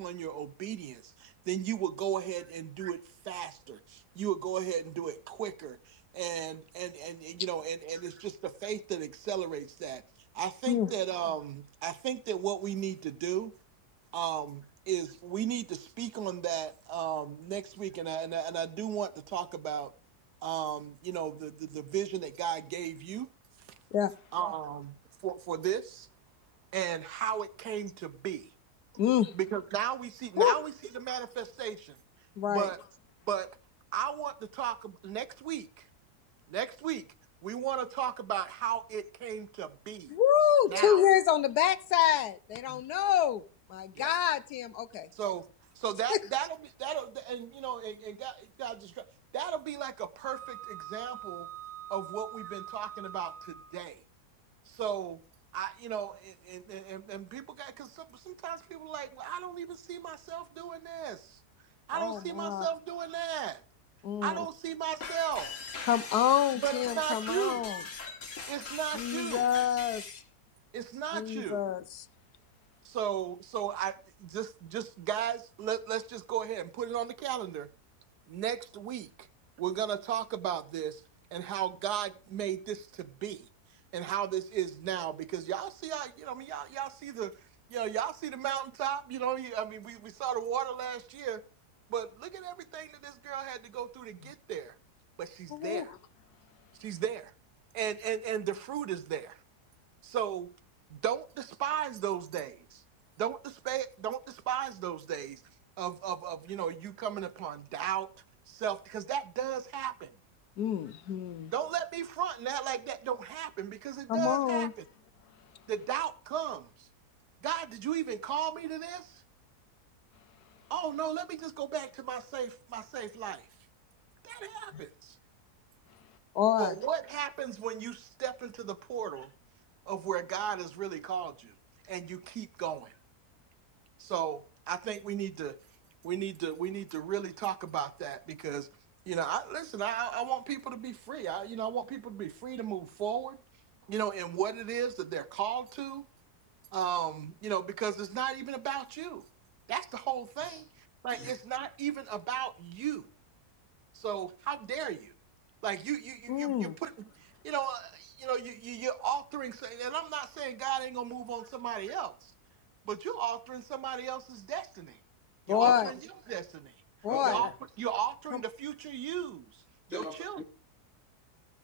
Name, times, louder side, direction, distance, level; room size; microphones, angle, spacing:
voice 1, 0.0-10.0 10.3-13.5 14.1-19.9 20.4-23.3 24.3-25.0 25.2-26.1 26.7-28.5 29.3-32.0 32.5-32.8 33.3-33.5 33.9-35.7 36.5-37.1 37.4-40.1 40.7-41.0 43.9-44.1 45.1-45.4 45.8-49.1 49.3-51.5 51.9-54.0 54.7-55.2 55.5-61.4 61.9-63.6 64.2-65.5 66.6-67.6 68.5-69.4 70.7-71.6 72.8-77.7 78.3-79.3 79.6-81.0 81.3-83.5 83.9-87.4 87.7-91.4 91.9-94.7 95.2-95.9 96.8-97.3 97.7-99.4 100.0-100.5 100.9-102.8 103.2-105.4 105.8-108.1 108.5-110.1 111.5-114.7 115.7-116.9 117.4-119.2 120.7-123.4 124.2-125.2 126.6-129.3 129.9-131.5 131.8-132.9 134.0-135.6 136.0-138.7 139.1-143.4 143.9-146.1 146.7-149.2 149.7-150.7 151.0-153.1 153.9-155.1 155.6-162.3 162.9-165.0 165.5-166.0 166.3-166.7 167.2-167.5 167.8-169.6 169.9-170.4, right 10 dB, 80° right, 1.3 m, -35 dB
voice 2, 29.0-29.3 30.4-30.5 32.4-32.7 40.1-43.4 43.7-45.1 46.1-46.2 61.9-62.7 64.0-64.5 65.9-67.8 68.9-70.1 71.1-72.0 95.5-96.0 110.6-111.5 114.1-114.7 124.7-124.8 126.3-126.7 156.3-156.8 165.5-165.9 167.0-167.4 168.3-168.4, left 10 dB, 80° left, 1.3 m, -27 dB
Wind instrument woodwind instrument, 50.2-53.8, right 12 dB, 45° right, 1.1 m, -44 dB
sound 1, 65.0-70.2, left 4 dB, 50° left, 1.8 m, -41 dB
voice 3, 167.1-167.4 169.9-170.4, left 1 dB, ahead, 3.3 m, -40 dB
16.5 x 6.3 x 5.0 m
omnidirectional pair, 1.7 m